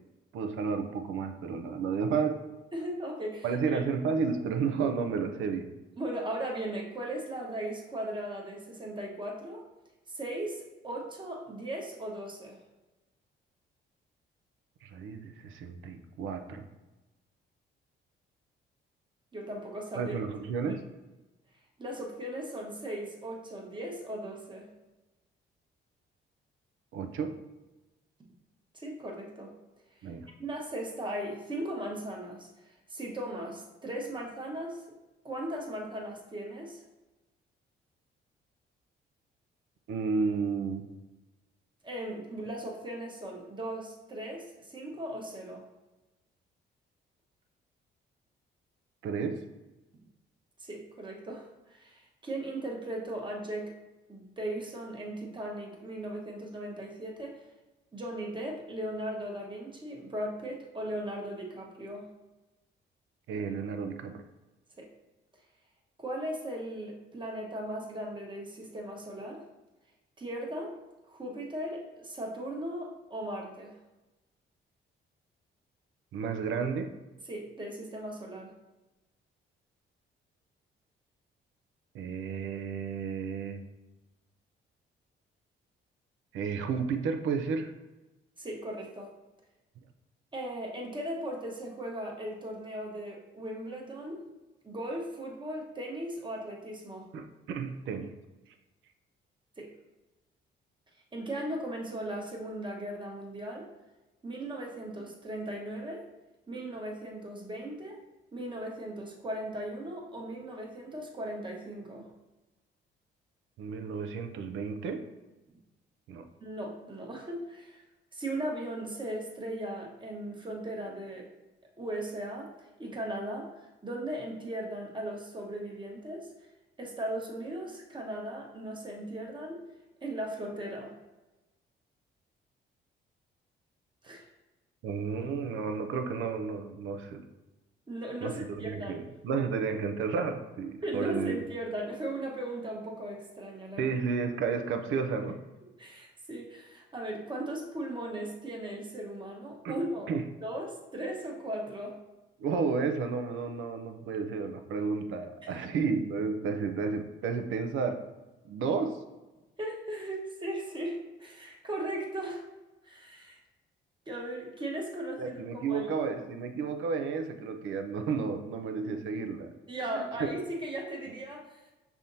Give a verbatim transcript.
puedo salvar un poco más, pero lo, lo demás Ok. pareciera ser fáciles, pero no, no me lo sé bien. Bueno, ahora viene, ¿cuál es la raíz cuadrada de sesenta y cuatro? ¿Seis, ocho, diez o doce? Raíz de sesenta y cuatro. Yo tampoco ¿Cuáles sabría son las opciones? decirte. Las opciones son seis, ocho, diez o doce. Ocho. Sí, correcto. Venga. En una cesta hay cinco manzanas. Si tomas tres manzanas, ¿cuántas manzanas tienes? Mm, Eh, las opciones son dos, tres, cinco o cero. tres. Sí, correcto. ¿Quién interpretó a Jack Dawson en Titanic mil novecientos noventa y siete? ¿Johnny Depp, Leonardo da Vinci, Brad Pitt o Leonardo DiCaprio? Eh, Leonardo DiCaprio. Sí. ¿Cuál es el planeta más grande del sistema solar? ¿Tierra, Júpiter, Saturno o Marte? Más grande. Sí, del sistema solar. eh, eh, Júpiter puede ser. Sí, correcto. Eh, ¿en qué deporte se juega el torneo de Wimbledon? ¿Golf, fútbol, tenis o atletismo? Tenis. Sí. ¿En qué año comenzó la Segunda Guerra Mundial? ¿mil novecientos treinta y nueve, mil novecientos veinte, mil novecientos cuarenta y uno o mil novecientos cuarenta y cinco? ¿mil novecientos veinte? No. No, no. Si un avión se estrella en frontera de U S A y Canadá, ¿dónde entierran a los sobrevivientes? Estados Unidos, Canadá, no se entierran en la frontera. Mm, no, no creo que no, no, no se, No, no no se se tendrían entierran. que, no se tendrían que enterrar. Sí, No se sobrevive. entierran. Fue una pregunta un poco extraña, la Sí, verdad. sí, es, ca- es capciosa, ¿no? Sí. A ver, ¿cuántos pulmones tiene el ser humano? ¿Uno, dos, tres o cuatro? Oh, esa no, no, no, no puede ser una pregunta así, ¿no? Te hace, te hace- te hace pensar. ¿Dos? Sí, sí. Correcto. A ver, ¿quién es Ya, si conocido me como el... equivocaba, si me equivocaba en esa, creo que ya no, no, no merecía seguirla. Ya, ahí sí que ya te diría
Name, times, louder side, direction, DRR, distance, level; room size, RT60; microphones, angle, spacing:
voice 1, 0.3-2.4 3.4-5.7 14.8-16.6 19.9-20.8 26.9-27.4 30.0-30.3 39.9-40.9 49.0-49.4 63.3-64.2 76.1-76.9 81.9-83.6 86.3-87.7 97.1-98.1 113.6-115.1 116.1-116.3 134.8-137.2 138.2-141.4 143.8-145.4 149.6-149.8 150.1-150.2 152.4-158.0 158.5-159.0 165.2-169.5 169.9-170.0, right 5 dB, 80° right, 7 dB, 0.6 m, -32 dB
voice 2, 2.7-3.5 3.7-3.8 6.0-9.7 10.1-12.6 19.3-20.1 20.6-20.7 21.8-24.7 28.7-29.5 30.0-30.1 30.4-34.8 35.2-36.8 41.8-45.6 50.6-53.7 54.1-57.4 57.9-62.1 64.8-64.9 66.0-69.4 70.2-70.7 71.1-73.8 77.3-78.5 88.4-89.1 90.3-94.2 94.6-97.1 99.6-99.7 101.1-103.7 104.2-106.1 106.5-108.0 108.3-112.1 116.4-117.8 118.1-121.3 121.8-122.5 122.8-126.3 126.8-129.6 130.0-130.9 134.0-134.2 137.9-139.0 140.8-143.9 145.8-150.1 150.4-152.0 159.6-162.4 162.8-163.4 164.1-165.9 169.7-171.7, right 1 dB, 25° right, -1 dB, 1.1 m, -37 dB
5.7 x 3.5 x 2.7 m, 1.1 s
cardioid pair, 90°, 20 cm